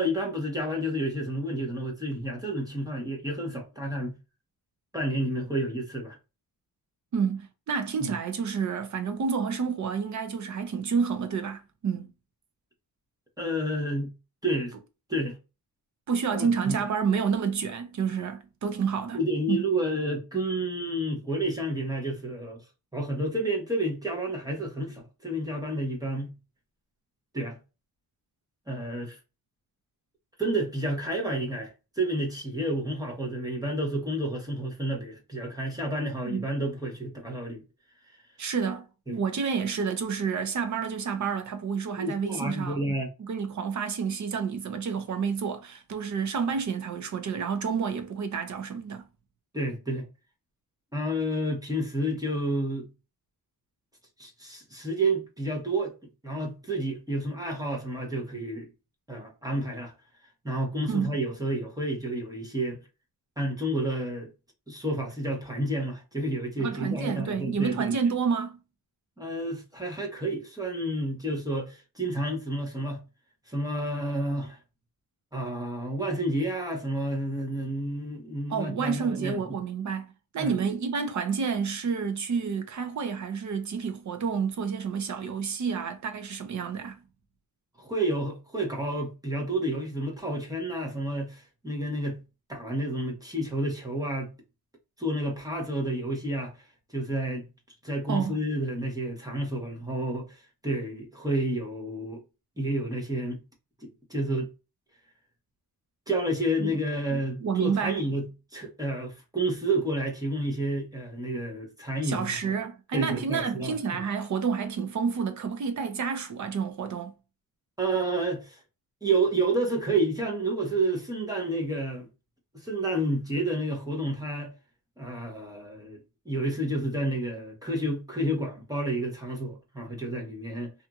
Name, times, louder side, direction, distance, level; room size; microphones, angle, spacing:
voice 1, 0.0-4.2 4.9-6.2 8.0-8.1 13.4-14.1 14.4-14.7 15.1-15.4 16.3-16.8 19.1-22.6 22.9-26.3 27.3-27.6 28.7-29.2 30.4-37.6 39.1-39.2 42.0-43.1 49.5-50.1 50.9-52.9 54.2-55.9 56.2-58.7 59.1-59.9 60.4-62.8 63.4-64.3 64.7-67.9 69.2-73.0 73.5-74.6 75.3-79.4 80.4-80.5 87.8-92.2 92.5-94.3 95.0-96.5 96.9-97.5 97.8-102.2 102.6-103.4 103.8-104.5 106.1-112.5 112.9-114.0 117.8-118.6 119.0-122.1 122.5-124.5 125.0-126.0 126.3-130.7, right 1 dB, 10° right, 0.7 m, -30 dB
voice 2, 7.1-12.1 16.1-19.2 19.5-19.6 36.2-36.4 38.4-42.9 43.2-49.1 60.9-61.2 66.6-68.6 78.5-80.1 80.3-87.0 98.1-98.4 106.6-106.8 107.1-108.0 112.0-117.1, right 6 dB, 45° right, 0.6 m, -29 dB
2.8 x 2.5 x 2.2 m
wide cardioid pair, 165°, 39 cm